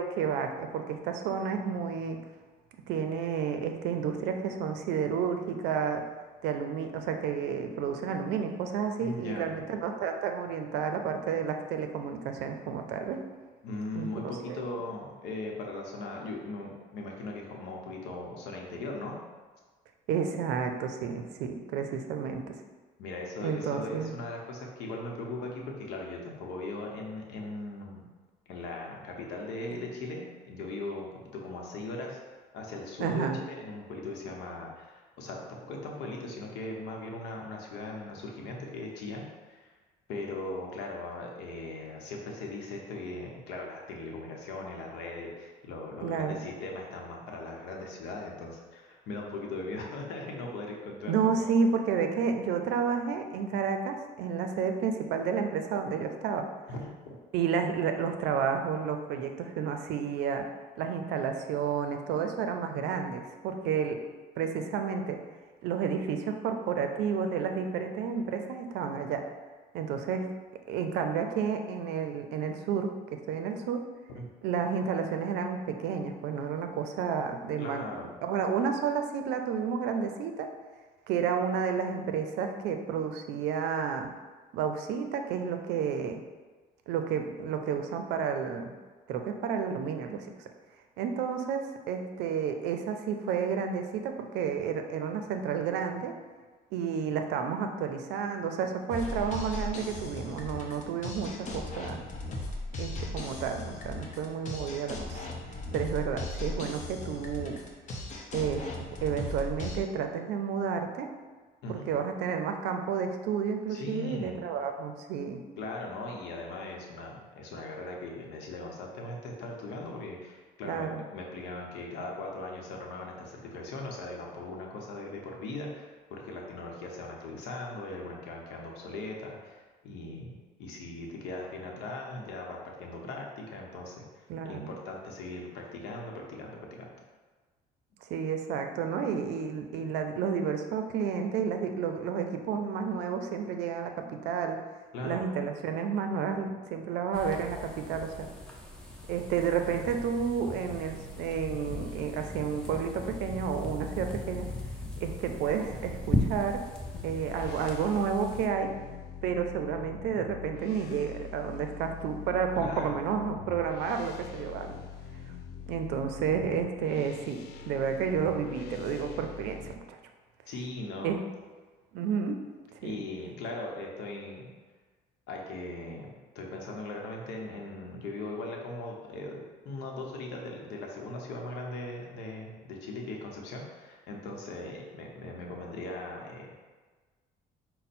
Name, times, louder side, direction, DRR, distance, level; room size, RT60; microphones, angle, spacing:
voice 1, 0.0-2.2 2.9-6.0 6.4-13.2 13.9-14.6 20.1-22.4 23.4-24.1 33.0-33.4 46.0-46.4 51.1-56.5 57.3-60.4 60.8-64.0 64.4-65.2 65.6-69.2 69.7-70.3 70.7-73.8 74.4-77.8 78.2-80.5 81.1-84.1 84.5-86.2 86.9-88.7 89.1-90.3 91.0-96.1 96.7-102.0 102.8-105.3 105.7-107.6 108.3-108.7 109.0-111.1 111.7-115.4 120.6-121.0 134.3-134.7 138.1-144.6 145.0-148.3 149.1-154.5 155.0-156.6 157.0-158.7 159.2-164.7 165.7-167.4 167.7-170.0 171.0-171.2 171.9-172.4 172.8-173.0, right 7 dB, 85° right, 6 dB, 0.5 m, -31 dB
voice 2, 9.0-9.6 13.6-19.2 23.0-28.1 28.5-32.2 32.5-39.7 40.1-51.5 56.7-57.1 74.1-74.3 77.6-78.1 111.6-112.0 113.7-114.4 115.6-136.9 144.9-145.2 162.6-163.0 170.5-171.1 172.8-174.5 175.3-186.7, left 2 dB, 90° left, 0 dB, 0.8 m, -39 dB
sound 1, 98.9-109.8, left 2 dB, 45° left, 0.8 m, -37 dB
sound 2, 147.1-158.5, left 1 dB, 5° left, 0.7 m, -37 dB
sound 3, 156.9-169.8, left 7 dB, 75° left, 0.4 m, -44 dB
5.3 x 2.1 x 4.1 m, 1.4 s
cardioid pair, 110°, 17 cm